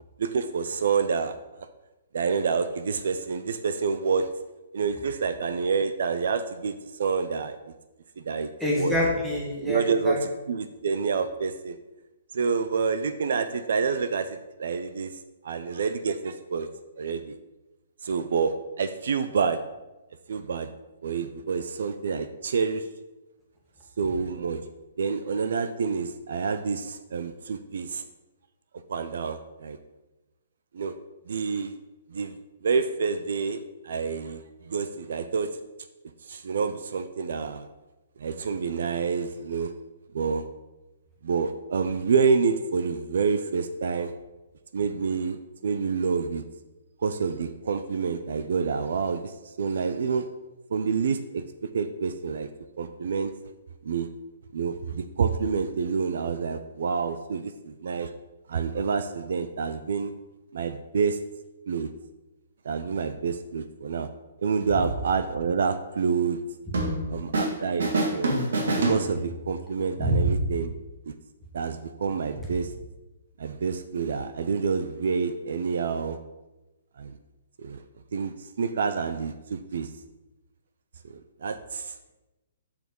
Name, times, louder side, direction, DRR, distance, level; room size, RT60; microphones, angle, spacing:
voice 1, 0.2-1.3 2.1-4.3 4.7-7.6 8.2-8.9 9.6-11.8 12.3-16.7 17.0-17.4 18.0-19.6 20.3-20.7 21.0-22.9 24.0-24.6 25.0-28.0 28.9-29.8 30.7-30.9 31.3-31.7 32.1-32.4 32.6-35.5 36.2-37.7 38.2-39.7 40.1-40.4 41.2-44.1 44.7-46.4 47.0-50.3 50.7-51.4 51.7-52.5 52.8-53.3 53.8-54.1 54.5-58.1 58.5-60.1 60.5-61.2 61.7-61.9 62.6-64.1 64.4-66.4 67.1-68.4 68.8-70.7 71.0-71.1 71.5-72.7 73.4-76.2 77.0-77.1 77.6-77.8 78.1-79.9 81.0-82.0, right 5 dB, 60° right, 11 dB, 0.5 m, -28 dB
voice 2, 8.6-10.2 70.0-70.3, equal, 5° right, -4 dB, 1.5 m, -25 dB
sound 1, 66.7-67.5 67.8-69.6, right 2 dB, 80° right, 2.0 m, -26 dB
7.1 x 6.3 x 5.2 m, 1.0 s
hypercardioid pair, 175°, 0 cm